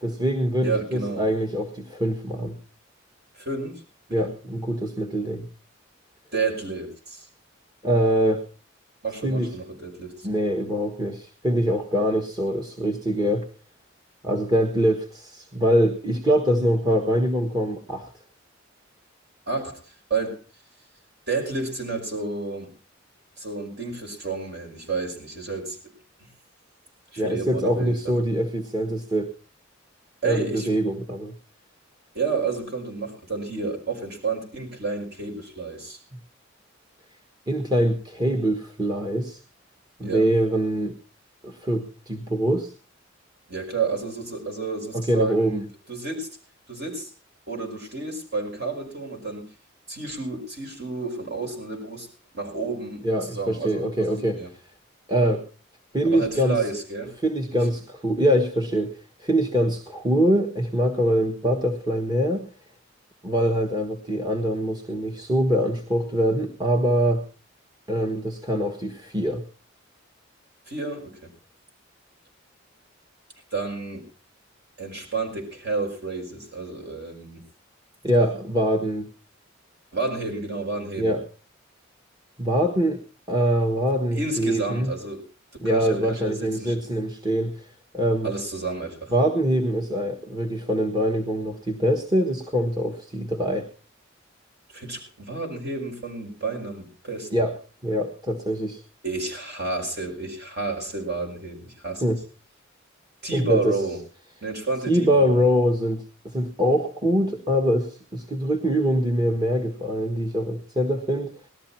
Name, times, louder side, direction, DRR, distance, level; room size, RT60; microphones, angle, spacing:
voice 1, 0.0-2.6 4.1-5.5 7.8-8.4 9.2-9.5 10.2-13.5 14.2-18.1 27.2-29.3 30.2-31.3 37.5-39.4 40.0-40.9 41.4-42.7 44.9-45.7 53.0-54.4 55.1-55.4 55.9-56.6 57.2-62.4 63.2-67.2 67.9-69.4 78.0-79.1 81.0-81.2 82.4-83.0 83.3-84.9 85.6-87.7 87.9-88.3 89.1-93.7 97.3-97.6 97.8-98.8 102.0-102.2 103.3-103.8 104.9-111.3, equal, 20° right, 3 dB, 1.3 m, -24 dB
voice 2, 0.6-1.3 3.4-3.8 4.2-4.3 6.3-7.3 9.0-10.3 19.5-19.8 20.1-20.4 21.3-22.7 23.4-25.8 27.1-28.0 30.2-30.7 32.1-36.0 40.0-40.3 43.5-45.6 45.9-46.3 46.7-47.1 47.5-49.5 49.9-52.1 52.3-54.5 56.0-57.1 57.5-57.6 70.7-71.3 73.5-74.1 74.8-77.4 79.9-81.2 84.1-85.2 85.6-86.7 88.2-89.1 94.7-97.3 99.0-102.0 103.2-104.0 104.4-105.4, right 4 dB, 55° right, 1 dB, 5.6 m, -30 dB
18.5 x 13.0 x 4.2 m, 0.35 s
head